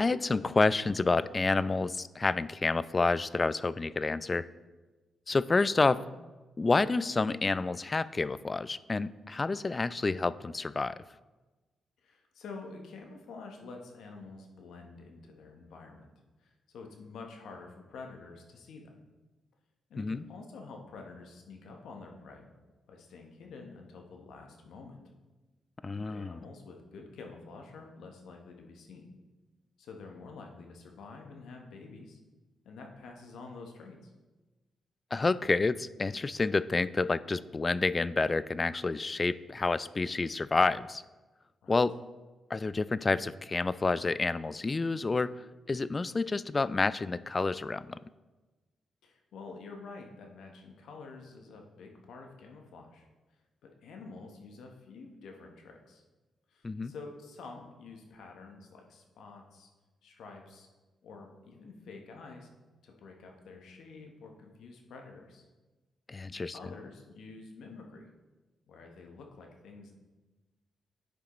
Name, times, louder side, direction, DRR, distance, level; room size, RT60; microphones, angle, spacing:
voice 1, 0.0-4.5 5.3-6.0 6.6-11.0 20.0-20.2 25.8-26.4 35.1-41.0 41.7-42.0 42.5-45.3 45.7-48.0 56.6-56.9 66.1-66.7, left 3 dB, 35° left, 17 dB, 0.3 m, -29 dB
voice 2, 12.0-16.1 16.4-19.0 19.9-22.5 22.9-25.0 25.9-29.0 29.8-32.2 32.6-34.1 41.6-41.8 49.0-53.1 53.6-56.0 56.5-59.7 60.0-60.7 61.0-62.5 62.8-65.5 66.5-68.1 68.7-69.9, left 4 dB, 75° left, 2 dB, 1.0 m, -48 dB
10.5 x 4.8 x 3.1 m, 1.2 s
supercardioid pair, 50°, 0 cm